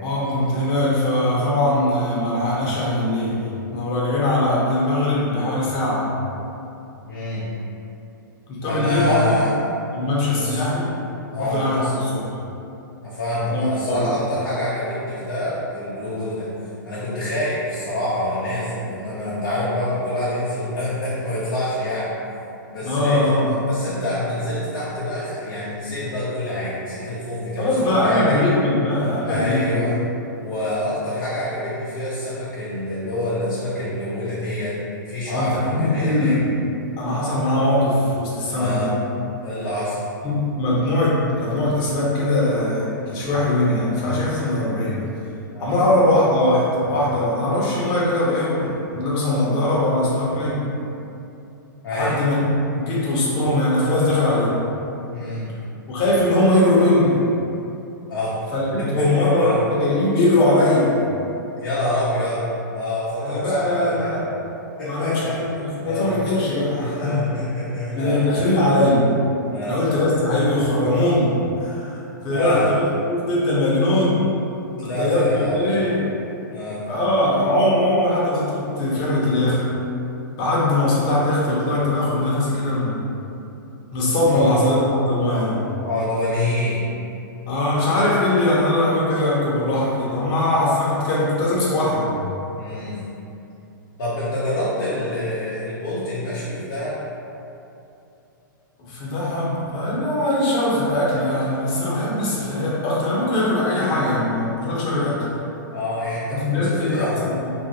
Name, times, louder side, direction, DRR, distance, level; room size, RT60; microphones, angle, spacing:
voice 1, 0.0-3.4 3.7-6.1 8.5-9.4 9.9-10.9 11.4-12.3 13.5-14.1 22.8-23.5 27.6-29.8 35.3-36.4 37.0-38.9 40.2-45.0 45.6-50.7 51.9-52.5 52.7-54.6 55.9-57.2 58.5-60.9 63.2-64.2 64.8-67.3 67.9-69.1 69.6-71.3 71.6-74.3 74.8-76.0 76.9-79.6 80.4-83.1 83.9-85.6 87.5-92.1 98.8-105.3 106.3-107.5, left 1 dB, 40° left, -6 dB, 0.9 m, -21 dB
voice 2, 7.1-7.5 8.6-9.5 10.2-10.6 11.3-11.9 13.0-16.5 16.8-22.1 22.7-28.4 29.2-30.0 30.4-34.8 35.1-36.4 38.5-38.9 39.4-40.0 45.5-45.8 50.4-50.7 51.8-52.2 55.1-55.5 58.1-58.3 58.8-59.6 61.6-62.5 62.7-64.2 64.8-65.4 65.8-66.2 66.9-68.3 69.5-69.8 72.3-72.7 74.8-75.9 76.5-76.8 84.2-84.6 85.3-85.4 85.8-86.8 92.6-93.0 94.0-97.0 105.7-107.1, left 1 dB, 75° left, -10 dB, 0.8 m, -26 dB
2.9 x 2.6 x 2.9 m, 2.8 s
hypercardioid pair, 125°, 11 cm